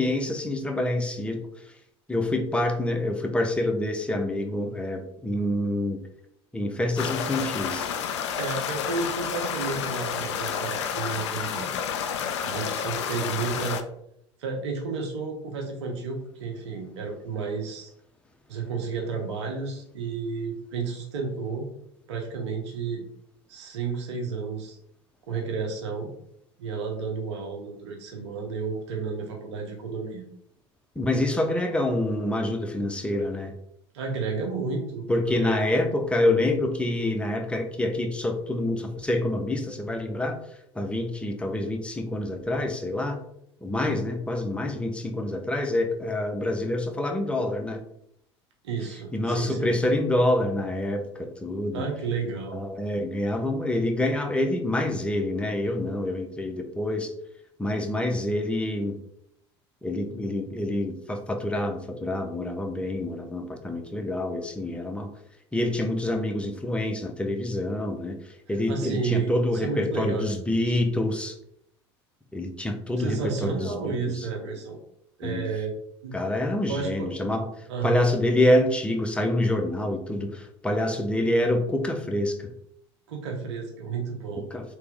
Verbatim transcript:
experiência assim, de trabalhar em circo. Eu fui partner, eu fui parceiro desse amigo é, em, em festas infantis. A gente começou com festa infantil porque, enfim, era o que mais você conseguia trabalhos e a gente sustentou praticamente cinco, seis anos com recreação e ela dando aula durante a semana e eu terminando minha faculdade de economia. Mas isso agrega um, uma ajuda financeira, né? Agrega muito. Porque na época, eu lembro que na época que aqui só, todo mundo só você é economista, você vai lembrar, há vinte, talvez vinte e cinco anos atrás, sei lá, ou mais, né? Quase mais de vinte e cinco anos atrás, é, é, o brasileiro só falava em dólar, né? Isso. E nosso sim, preço sim. era em dólar na época, tudo. Ah, que legal. É, ganhava, ele ganhava, ele, mais ele, né? Eu não, eu entrei depois, mas mais ele, ele, ele, ele faturava, faturava, morava bem, morava num apartamento legal, e assim, era uma... E ele tinha muitos amigos influentes na televisão, né? Ele, assim, ele tinha todo o repertório dos Beatles, ele tinha todo o repertório dos Beatles. Isso, é a versão. É... O cara era um gênio, chamava... Ah. O palhaço dele é antigo, saiu no jornal e tudo. O palhaço dele era o Cuca Fresca. Cuca Fresca, muito bom. Cuca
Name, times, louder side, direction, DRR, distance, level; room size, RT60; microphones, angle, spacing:
voice 1, 0.0-1.5 2.1-6.0 6.5-7.9 31.0-33.5 35.1-40.4 40.8-43.2 43.6-47.8 49.1-51.9 52.5-57.1 57.6-59.0 59.8-65.1 65.5-68.2 68.5-71.4 72.3-73.7 74.1-74.2 75.2-75.5 76.1-77.5 77.8-82.5 84.5-84.8, left 1 dB, 5° left, 4 dB, 0.7 m, -26 dB
sound 1, 7.0-13.8, left 7 dB, 75° left, 0.4 m, -30 dB
voice 2, 8.3-11.7 12.4-13.8 14.4-17.9 18.5-21.7 22.1-23.0 23.5-24.8 25.3-26.1 26.6-30.2 33.9-35.1 35.4-35.7 48.6-49.8 51.7-52.6 68.7-70.3 70.7-70.8 73.0-74.8 75.2-75.7 76.0-76.2 76.7-77.1 77.7-78.0 83.1-84.5, right 5 dB, 75° right, 2 dB, 0.8 m, -32 dB
3.4 x 3.0 x 3.3 m, 0.74 s
hypercardioid pair, 80°, 15 cm